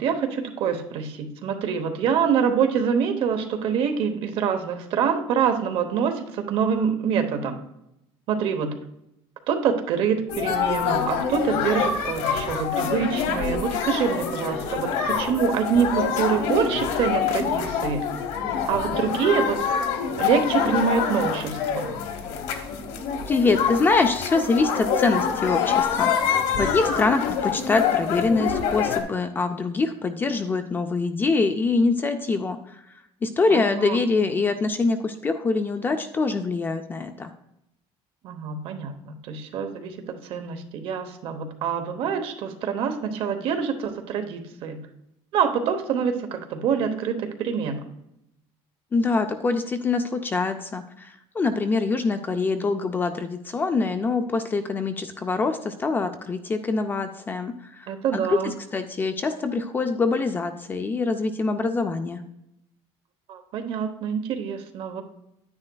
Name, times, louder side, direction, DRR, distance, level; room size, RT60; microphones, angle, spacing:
voice 1, 0.0-7.6 8.3-8.7 9.5-18.1 18.6-19.8 20.2-21.9 33.5-34.0 38.2-44.8 45.3-47.8 57.9-58.5 63.3-65.0, right 7 dB, 50° right, 6 dB, 0.9 m, -25 dB
sound 1, 10.3-29.0, left 7 dB, 80° left, 1.1 m, -26 dB
voice 2, 23.3-32.8 33.2-37.3 48.9-57.9 58.3-62.2, left 3 dB, 15° left, 7 dB, 0.4 m, -24 dB
9.8 x 9.6 x 2.3 m, 0.84 s
cardioid pair, 175°, 11 cm